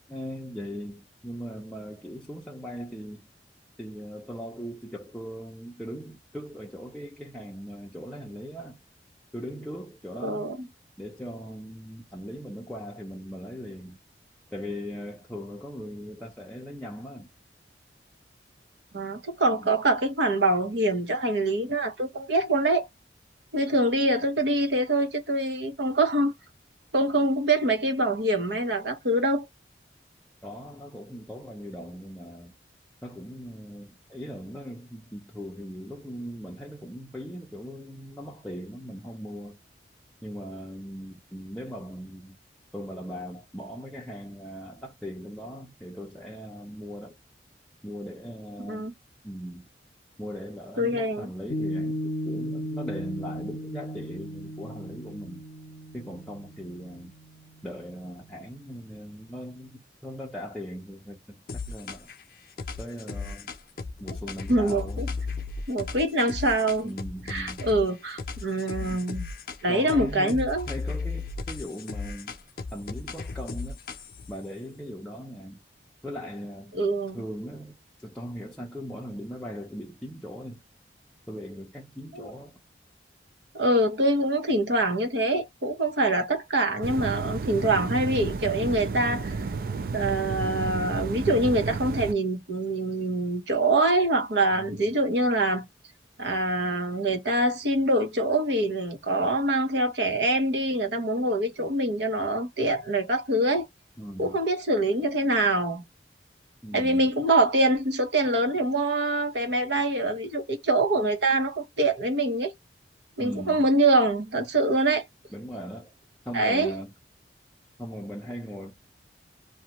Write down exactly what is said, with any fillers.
Ê, vậy nhưng mà mà kiểu xuống sân bay thì thì ờ, tôi lo tôi tôi chụp tôi tôi đứng trước ở chỗ cái cái hàng mà chỗ lấy hành lý á, tôi đứng trước chỗ đó Ừ. để cho hành lý mình nó qua thì mình mình lấy liền. Tại vì ờ, thường là có người người ta sẽ lấy nhầm á. Đó. Thế còn có cả cái khoản bảo hiểm cho hành lý nữa là tôi không biết luôn đấy. Tôi thường đi là tôi cứ đi thế thôi chứ tôi không có không không không biết mấy cái bảo hiểm hay là các thứ đâu. Có, nó cũng không tốt bao nhiêu đồng nhưng mà nó cũng ờ, ý là nó thường thì nhiều lúc mình thấy nó cũng phí, kiểu nó mất tiền đó, mình không mua. Nhưng mà nếu mà mình, tôi mà là bà bỏ mấy cái hàng à, đắt tiền trong đó thì tôi sẽ mua đó, mua để ờ, Ừ. ừ, mua để lỡ Tôi mất hay hành lý thì kiểu nó nó đền lại đúng cái giá trị của hành lý của mình, chứ còn không thì ờ, đợi ờ, hãng ờ, nó nó, nó trả tiền thì chắc là tới ờ, mùa xuân năm một sau. một quýt năm sau. Ừ. Ừ. Ừm, đấy Còn là một hay cái hay nữa. hay có cái cái vụ mà hành lý bất công đó, bà để ý cái vụ đó nè. Với lại à, Ừ. thường á, tụi tôi không hiểu sao cứ mỗi lần đi máy bay là tôi bị chiếm chỗ đi, tôi bị người khác chiếm chỗ. Ừ, tôi cũng thỉnh thoảng như thế, cũng không phải là tất cả nhưng mà thỉnh thoảng hay bị kiểu như người ta ờ, ví dụ như người ta không thèm nhìn, nhìn, nhìn chỗ ấy, hoặc là ví dụ như là à, người ta xin đổi chỗ vì có mang theo trẻ em đi, người ta muốn ngồi cái chỗ mình cho nó tiện rồi các thứ ấy, Ừ. cũng không biết xử lý như thế nào. Ừ. Tại vì mình cũng bỏ tiền, số tiền lớn để mua vé máy bay, ở ví dụ cái chỗ của người ta nó không tiện với mình ấy, Ừ. mình cũng không muốn nhường thật sự luôn đấy. Đúng rồi đó. Xong rồi Đấy. à, xong rồi mình hay ngồi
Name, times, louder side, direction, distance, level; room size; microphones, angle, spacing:
voice 1, 0.0-3.3 3.8-8.8 9.3-10.5 11.0-14.0 14.5-17.3 19.5-19.7 30.4-32.6 33.0-39.6 40.2-42.4 42.7-47.2 47.8-48.9 49.2-49.7 50.2-55.5 55.9-57.1 57.6-62.1 62.8-63.5 64.0-65.0 66.8-67.6 68.8-69.1 69.7-72.4 72.7-73.8 74.3-75.6 76.0-76.8 77.1-80.6 81.3-82.6 94.5-94.9 104.0-104.4 106.6-107.1 113.2-113.7 115.3-115.9 116.3-116.9 117.8-118.7, equal, 5° left, 0.5 m, -39 dB
voice 2, 10.2-10.7 18.9-22.9 23.5-26.3 26.9-29.5 48.6-48.9 50.8-51.3 64.5-65.1 65.7-66.9 67.3-69.2 69.6-70.7 76.7-77.2 82.1-82.3 83.5-89.4 89.9-95.7 96.2-103.7 104.2-105.8 106.7-112.5 113.2-115.0 116.3-116.7, right 1 dB, 75° right, 1.0 m, -25 dB
Piano, 51.5-58.2, equal, 85° left, 0.7 m, -36 dB
sound 1, 61.5-62.2 62.6-67.8 68.2-69.6 69.9-74.3, left 4 dB, 50° left, 0.6 m, -35 dB
sound 2, 86.8-92.1, right 4 dB, 50° right, 0.4 m, -32 dB
2.7 x 2.4 x 3.0 m
head